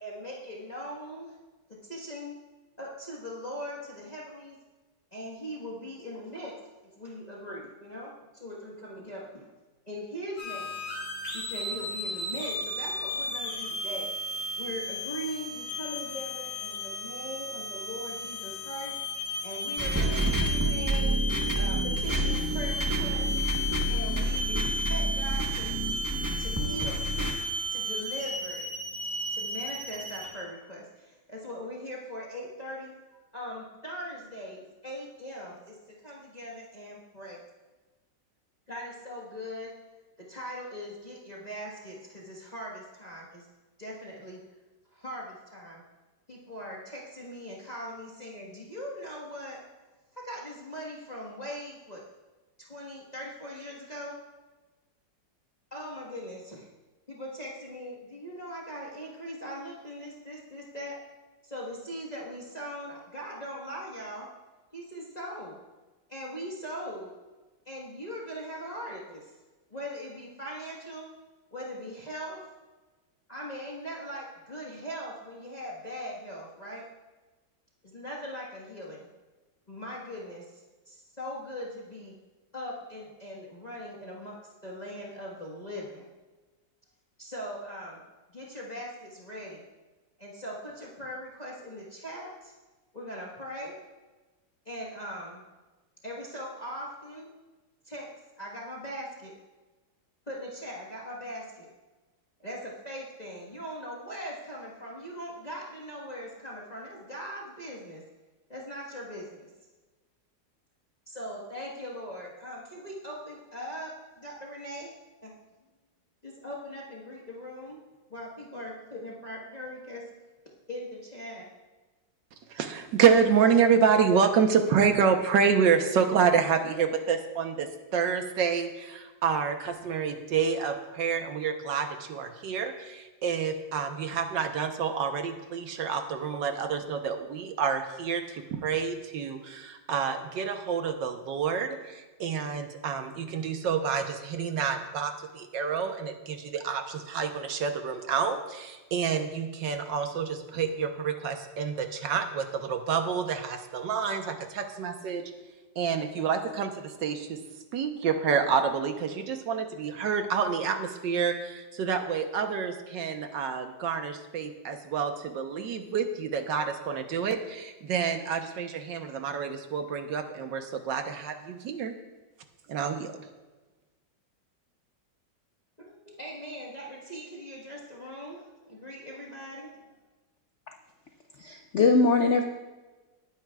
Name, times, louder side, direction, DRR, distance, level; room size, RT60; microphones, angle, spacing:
voice 1, 0.0-1.3 1.8-2.4 2.8-4.6 5.1-6.7 7.0-9.5 9.9-10.8 11.3-14.1 14.6-19.0 19.4-21.1 21.6-23.3 23.9-25.7 26.4-27.1 27.7-28.7 29.3-32.9 33.3-35.8 36.0-37.4 38.7-39.7 40.2-43.5 43.8-44.4 44.9-45.8 46.3-49.6 50.1-52.0 52.6-54.2 55.7-56.7 57.1-61.0 61.4-64.3 64.7-65.6 66.1-67.1 67.6-69.3 69.7-71.1 71.5-72.4 73.3-76.9 77.8-79.1 79.7-82.1 82.5-86.1 87.2-88.0 88.3-89.6 90.2-92.5 92.9-93.8 94.6-95.4 96.0-97.3 97.8-98.1 98.4-99.3 100.3-101.7 102.4-108.0 108.5-109.5 111.1-115.0 115.2-115.3 116.2-117.8 118.1-120.1 120.7-121.5 175.8-179.8, equal, 25° left, -4 dB, 1.4 m, -40 dB
sound 1, 10.4-30.3, left 1 dB, 60° left, 4.0 m, -34 dB
sound 2, 19.8-27.3, right 1 dB, 15° right, 1.0 m, -29 dB
voice 2, 122.5-155.3 155.8-157.4 157.7-171.9 172.7-173.1, right 6 dB, 80° right, 6 dB, 1.6 m, -28 dB
voice 3, 181.4-182.4, left 4 dB, 85° left, 4 dB, 0.6 m, -22 dB
19.5 x 9.7 x 2.4 m, 1.2 s
omnidirectional pair, 2.0 m